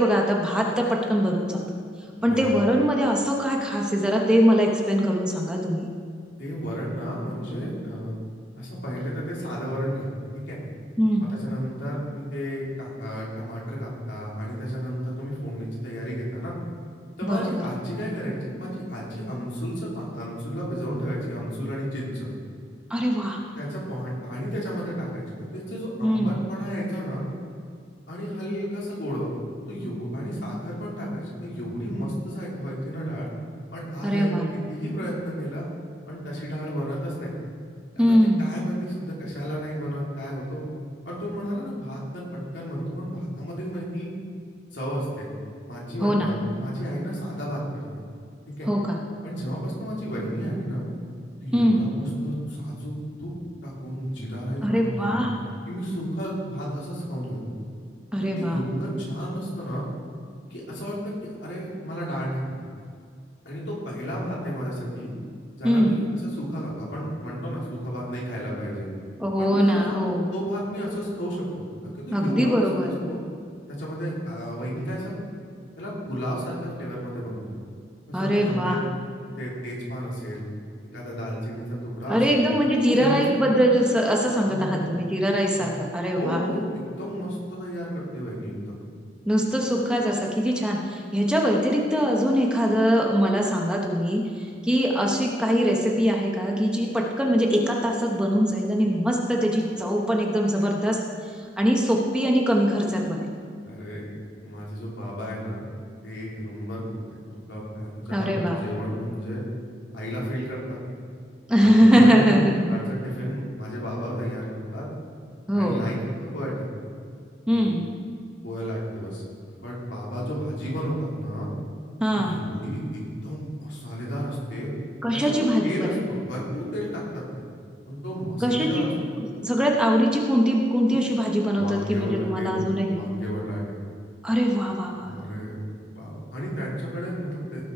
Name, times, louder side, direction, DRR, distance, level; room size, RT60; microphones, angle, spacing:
voice 1, 0.0-1.6 2.2-5.9 11.0-11.3 17.2-17.6 22.9-23.4 26.0-26.4 34.0-34.5 38.0-38.5 46.0-46.3 48.7-49.0 51.5-51.8 54.6-55.3 58.1-58.6 65.6-66.0 69.2-70.3 72.1-72.9 78.1-78.8 82.1-86.4 89.3-94.2 94.6-101.0 101.6-103.3 108.1-108.6 111.5-112.7 115.5-115.8 117.5-117.8 122.0-122.4 125.0-126.0 128.4-128.8 129.2-133.0 134.2-135.1, equal, 5° right, -1 dB, 1.0 m, -22 dB
voice 2, 6.4-8.2 8.6-10.1 10.3-10.6 11.2-16.5 17.2-22.3 23.5-25.2 25.5-27.2 28.1-29.3 29.7-33.3 33.7-35.6 36.1-37.3 37.9-40.6 41.0-44.1 44.7-45.3 45.7-47.8 48.5-48.7 49.2-50.8 51.4-52.9 53.2-53.3 53.6-55.3 55.7-57.5 58.2-59.8 60.5-62.6 63.4-65.1 65.6-68.9 69.4-71.7 71.9-73.2 73.7-75.1 75.8-77.4 78.1-78.8 79.4-80.4 80.9-82.4 82.8-83.6 84.5-84.9 85.6-85.7 86.1-88.8 103.6-104.1 104.4-105.7 106.0-106.8 107.3-109.4 109.9-110.8 111.6-112.4 112.7-114.9 115.5-116.0 116.3-116.7 117.5-117.7 118.4-121.5 122.1-124.7 125.1-127.4 127.9-129.2 131.6-132.6 132.9-133.7 135.0-135.6 135.9-137.7, equal, 85° left, -5 dB, 3.2 m, -32 dB
17.0 x 6.2 x 4.6 m, 2.2 s
head